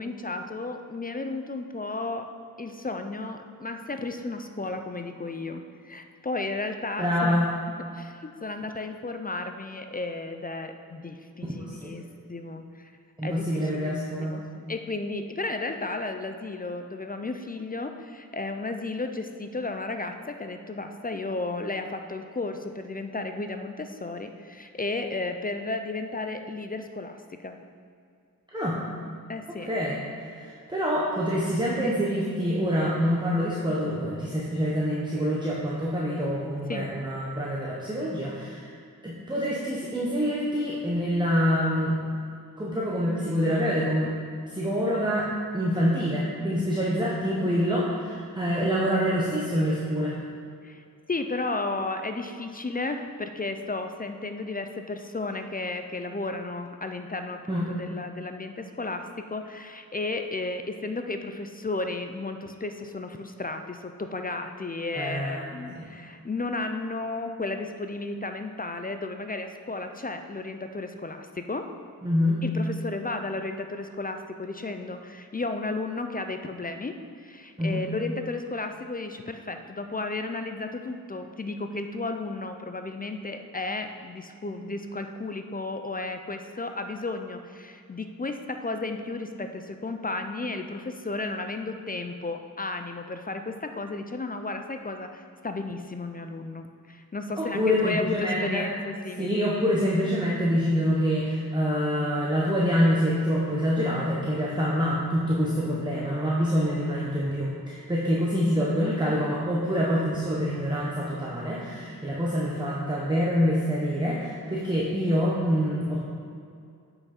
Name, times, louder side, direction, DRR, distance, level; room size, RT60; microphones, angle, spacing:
voice 1, 0.0-2.3 2.6-7.4 7.9-12.9 13.2-13.5 13.8-27.6 29.3-29.7 36.7-36.9 48.6-48.7 50.6-71.7 72.4-99.4, left 3 dB, 25° left, 6 dB, 0.4 m, -33 dB
voice 2, 7.0-7.5 11.8-11.9 13.2-14.4 28.5-28.8 29.7-38.7 39.0-42.0 42.6-44.1 44.5-50.2 57.5-57.7 64.9-65.8 72.0-72.4 77.6-77.8 97.4-98.7 99.2-116.0, equal, 15° right, -6 dB, 1.0 m, -26 dB
7.8 x 6.0 x 4.3 m, 2.4 s
wide cardioid pair, 105°, 35 cm